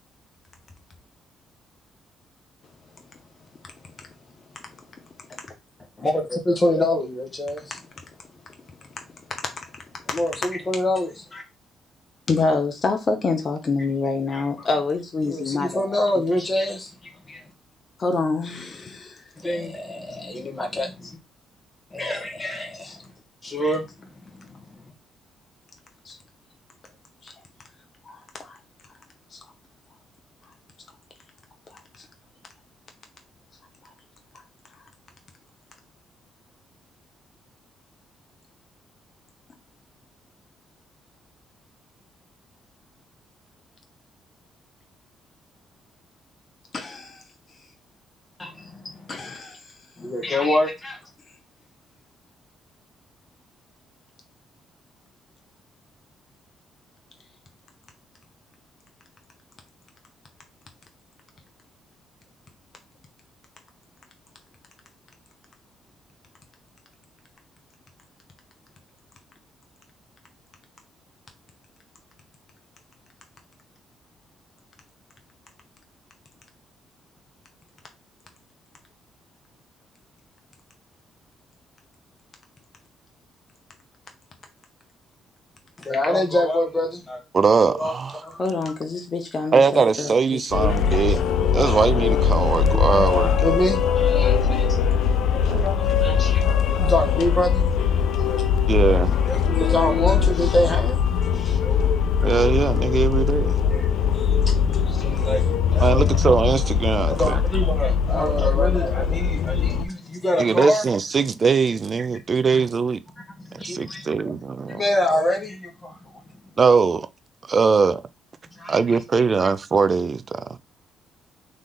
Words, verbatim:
I'm on tip of twenty dollars, right, Chaz? I'm on tip of twenty dollars. Bro, stop fucking talking to me right now. Oh, it's Weezy. My twenty dollars, right, Chaz? Hold on. Dang, you need my cat. Sure. You got water? I didn't jack boy, brother. What up? Hold on, cause this bitch got me. Hey, I gotta show you something, bitch. That's why you need to come work where I work. With me? You talking to me, brother? Yeah. You don't want to, did they have it? Yeah, yeah, nigga, every day. Man, look at your Instagram. I really, I need, I need, you, you got a nigga, that's in six days, nigga. Three days a week. Six days. You made it already? No. Uh, I get paid in four days, though.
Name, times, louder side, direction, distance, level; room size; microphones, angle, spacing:
voice 1, 6.0-7.8 10.0-11.4 14.3-14.7 15.2-17.4 19.4-21.2 21.9-23.0 23.4-24.7 48.4-49.4 50.0-51.0 85.8-87.2 87.7-87.9 88.2-88.4 93.4-94.8 95.8-97.7 97.9-98.4 98.9-102.0 103.7-106.1 107.0-110.9 113.4-114.4 114.7-116.1 118.5-118.8 119.4-119.5, left 1 dB, 20° left, 1.5 m, -26 dB
voice 2, 12.3-16.0 18.0-19.2 22.9-23.0 26.0-26.2 27.2-27.3 28.0-28.6 29.3-29.4 46.7-47.2 49.1-49.6 88.4-91.1 91.6-91.8 104.7-104.8 112.5-112.6, left 3 dB, 40° left, 1.2 m, -27 dB
voice 3, 87.3-88.1 89.5-91.2 91.5-93.4 95.5-95.7 98.7-99.2 102.2-103.6 105.8-107.4 110.4-113.0 113.6-114.8 116.6-117.1 117.5-118.0 118.7-120.6, right 5 dB, 40° right, 0.5 m, -21 dB
sound 1, 90.5-109.8, left 7 dB, 80° left, 0.4 m, -21 dB
3.8 x 3.2 x 3.8 m
cardioid pair, 90°, 0 cm